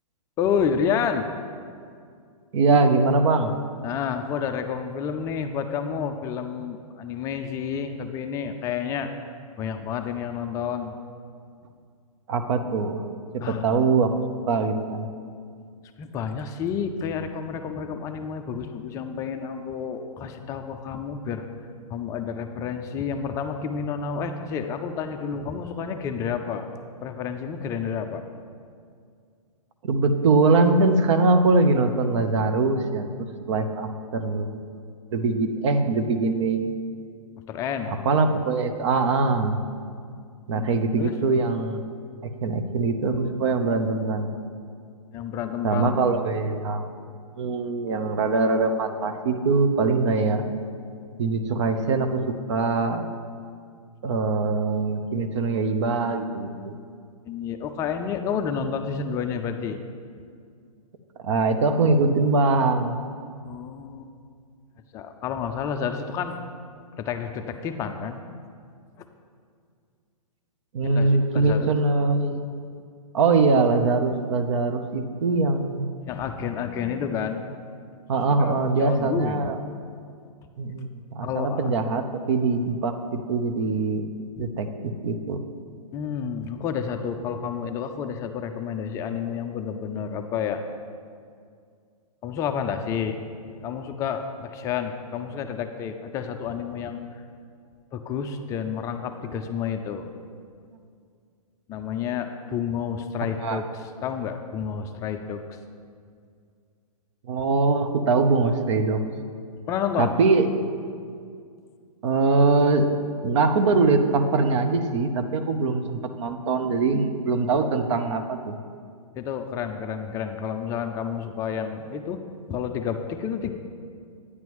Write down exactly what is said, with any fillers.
Oi, Rian. Iya, gimana Bang? Nah, aku ada rekom film nih buat kamu. Film anime sih, tapi ini kayaknya banyak banget ini yang nonton. Apa tuh? Siapa Ah, tahu aku suka gitu kan. sebenarnya banyak sih kayak rekom-rekom rekom anime bagus-bagus yang pengen aku kasih tahu ke kamu biar kamu ada referensi. Yang pertama Kimi no Na wa- Eh, sih, aku tanya dulu, kamu sukanya genre apa? Preferensimu genre apa? Kebetulan kan sekarang aku lagi nonton Lazarus ya, terus Life After The Begin eh The Beginning. After N. Apalah pokoknya itu. Ah, ah. Nah, kayak Terus gitu-gitu yang action-action gitu aku suka yang berantem-berantem. yang Sama berantem-berantem. kalau yang hmm, yang rada-rada fantasi tuh paling kayak Jujutsu Kaisen aku suka, eh Kimetsu no Yaiba gitu. Ini, oh kayaknya kamu udah nonton season dua nya berarti. Ah, itu aku ngikutin Bang. Oh, Za- kalau nggak salah Zars itu kan detektif-detektifan kan? Ya nggak sih, Hmm, Kimetsu Lazarus. no Oh iya, Lazarus Lazarus itu yang Yang agen-agen itu kan, ah, ah, jauh, ah, dia jauh dulu asalnya ya. Kalau asalnya penjahat tapi dijebak gitu jadi detektif gitu. hmm, aku ada satu, kalau kamu itu aku ada satu rekomendasi anime yang benar-benar apa ya? Kamu suka fantasi, kamu suka action, kamu suka detektif. Ada satu anime yang bagus dan merangkap tiga semua itu. Namanya Bungo Stray Dogs. Apa? Tahu nggak Bungo Stray Dogs? Oh, aku tahu Bungo Stray Dogs. Pernah nonton? Tapi eh nggak, aku baru lihat covernya aja sih, tapi aku belum sempat nonton, jadi belum tahu tentang apa tuh. Itu keren keren keren kalau misalkan kamu suka yang itu, kalau tiga tiga itu tiga,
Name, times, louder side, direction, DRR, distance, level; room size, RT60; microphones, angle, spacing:
voice 1, 0.4-1.3 3.8-9.1 9.6-11.0 13.4-13.8 16.0-21.5 21.9-26.7 27.0-28.2 37.5-37.9 40.5-41.1 45.1-46.1 57.2-59.8 63.4-64.1 64.9-66.4 67.0-68.2 70.8-71.7 76.1-77.4 78.4-79.6 81.2-81.8 85.9-90.6 92.2-93.2 93.6-97.0 97.9-100.1 101.7-105.4 109.7-110.1 119.1-122.2 122.5-123.5, left 7 dB, 15° left, 7 dB, 0.4 m, -30 dB
voice 2, 2.5-3.5 12.3-13.0 13.3-14.2 14.5-15.1 29.8-34.6 35.1-36.8 37.9-39.6 40.5-41.8 42.2-44.3 45.6-46.9 47.4-50.5 51.2-53.1 54.0-56.7 61.2-63.0 70.7-72.4 73.1-75.8 78.1-79.6 80.6-84.1 84.4-85.4 103.4-103.6 107.3-109.0 110.0-110.5 112.0-112.9 113.2-118.6, right 3 dB, 50° right, 8 dB, 0.7 m, -22 dB
9.6 x 9.1 x 3.1 m, 2.2 s
hypercardioid pair, 130°, 19 cm